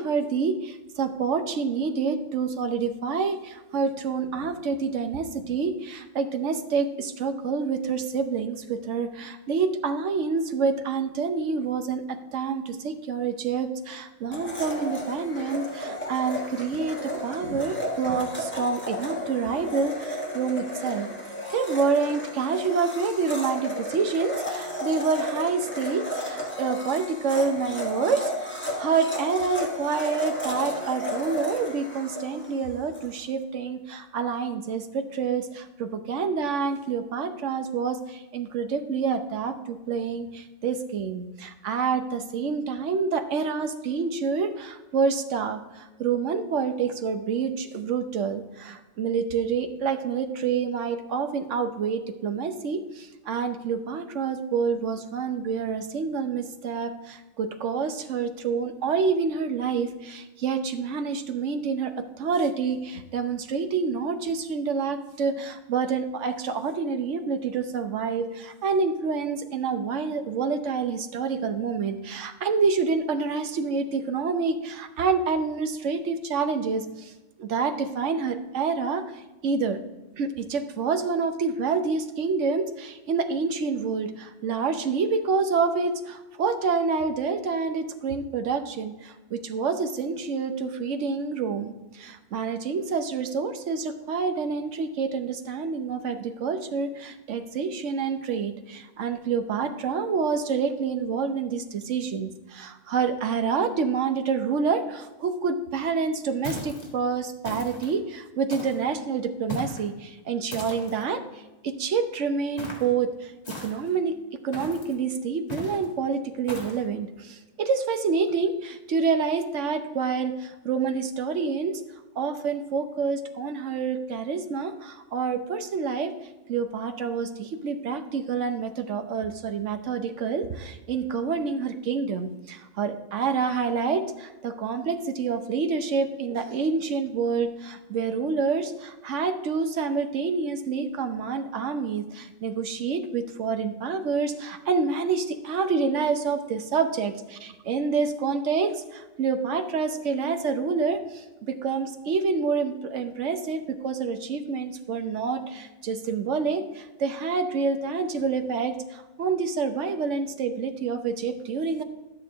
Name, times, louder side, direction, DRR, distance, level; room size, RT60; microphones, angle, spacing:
voice 1, 0.0-21.1 21.5-77.1 77.4-79.8 80.2-111.2 111.6-113.3 113.6-114.2 114.4-121.8 122.2-126.1 126.5-161.8, right 5 dB, 75° right, 7 dB, 1.2 m, -27 dB
Domestic sounds home sounds, 14.3-33.1, left 1 dB, 10° left, 1.4 m, -33 dB
sound 1, 106.4-106.9 107.4-107.9 108.5-108.9 109.5-109.9 110.5-111.0 112.6-112.9 113.4-114.0 114.5-114.9 115.5-115.9 116.5-116.8, left 1 dB, 30° left, 1.9 m, -37 dB
12.0 x 6.7 x 3.5 m, 1.1 s
omnidirectional pair, 1.3 m